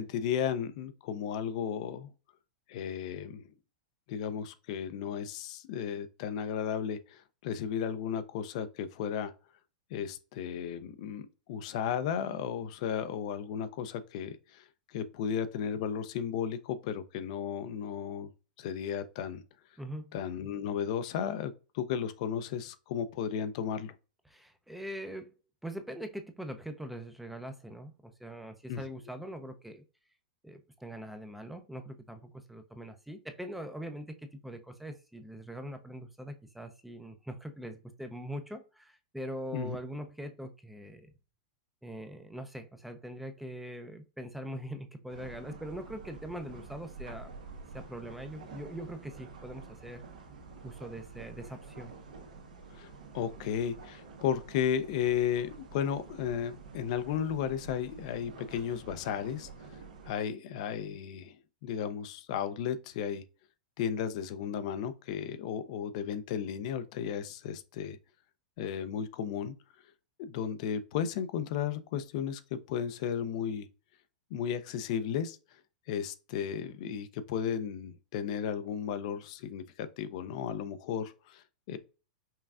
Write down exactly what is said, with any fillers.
Sentirían como algo, em, digamos, que no es, eh, tan agradable recibir alguna cosa que fuera, este, mm, usada, o sea, o alguna cosa que que pudiera tener valor simbólico, pero que no no sería tan Ujú. tan novedosa. Tú que los conoces, ¿cómo podrían tomarlo? Eh, pues depende qué tipo de objeto les regalase, ¿no? O sea, si es algo Ujú. usado, no creo que, eh, pues, tenga nada de malo. No creo que tampoco se lo tomen así. Depende, obviamente, qué tipo de cosa es. Si les regalo una prenda usada, quizás sí, no creo que les guste mucho, pero Ujú. algún objeto que, eh, no sé, o sea, tendría que pensar muy bien en qué podría regalarles, pero no creo que el tema del usado sea sea problema, ¿eh? Yo yo yo creo que sí, podemos hacer uso de ese de esa opción. Okey, porque, eh, bueno, eh, en algunos lugares hay hay pequeños bazares, hay hay, digamos, outlets y hay tiendas de segunda mano que o o de venta en línea, ahorita ya es, este, eh, muy común, donde puedes encontrar cuestiones que pueden ser muy muy accesibles, este, y que pueden tener algún valor significativo, ¿no? A lo mejor, eh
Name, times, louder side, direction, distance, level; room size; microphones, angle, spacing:
voice 1, 0.0-2.1 2.7-3.5 4.1-9.3 9.9-18.3 18.6-19.4 20.1-23.9 28.7-28.8 39.5-39.8 52.7-61.4 61.6-63.2 63.8-68.0 68.6-69.5 70.2-73.7 74.3-75.4 75.9-81.8, left 8 dB, 55° left, 0.4 m, -34 dB
voice 2, 19.8-20.1 24.3-25.3 25.6-29.8 30.4-41.1 41.8-47.3 47.7-50.0 50.6-51.9, equal, 5° right, 0.4 m, -42 dB
sound 1, 45.1-60.1, right 4 dB, 85° right, 1.0 m, -49 dB
5.4 x 2.4 x 2.3 m
hypercardioid pair, 135°, 4 cm